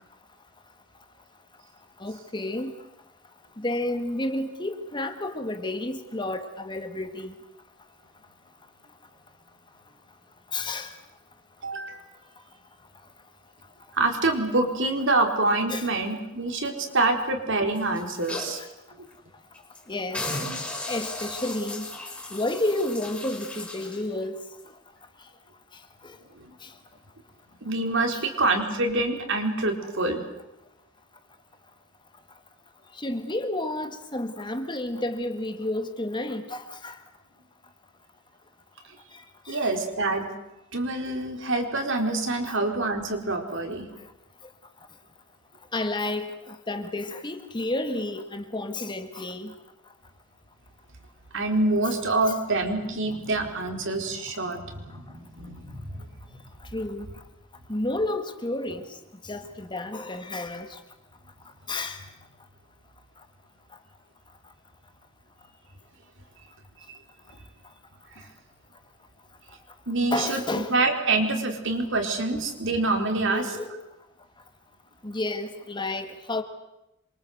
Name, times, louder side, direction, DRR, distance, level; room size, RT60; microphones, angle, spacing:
voice 1, 2.0-2.7 3.6-7.4 10.5-11.0 15.7-15.9 18.6-18.7 19.9-20.3 20.9-22.0 22.3-24.4 26.0-26.2 26.6-26.7 28.1-28.3 29.8-30.0 33.0-37.0 39.5-39.6 42.5-42.6 45.7-49.5 51.8-52.0 52.3-52.4 56.7-57.1 57.7-58.9 59.2-60.8 61.7-62.0 70.1-70.7 72.3-72.4 73.3-73.8 75.0-76.4, left 2 dB, 20° left, 8 dB, 1.8 m, -31 dB
voice 2, 11.6-12.0 13.9-18.6 19.0-19.1 26.4-26.5 27.6-30.2 39.5-40.3 40.7-43.9 51.3-56.0 56.3-56.4 68.2-68.3 69.9-70.4 70.7-73.5, right 2 dB, 60° right, 4 dB, 4.4 m, -26 dB
sound 1, 17.8-18.7 19.1-19.2 19.5-19.8 20.1-24.0 24.6-24.7, left 2 dB, 5° left, 5.5 m, -35 dB
27.5 x 24.5 x 8.0 m, 0.90 s
head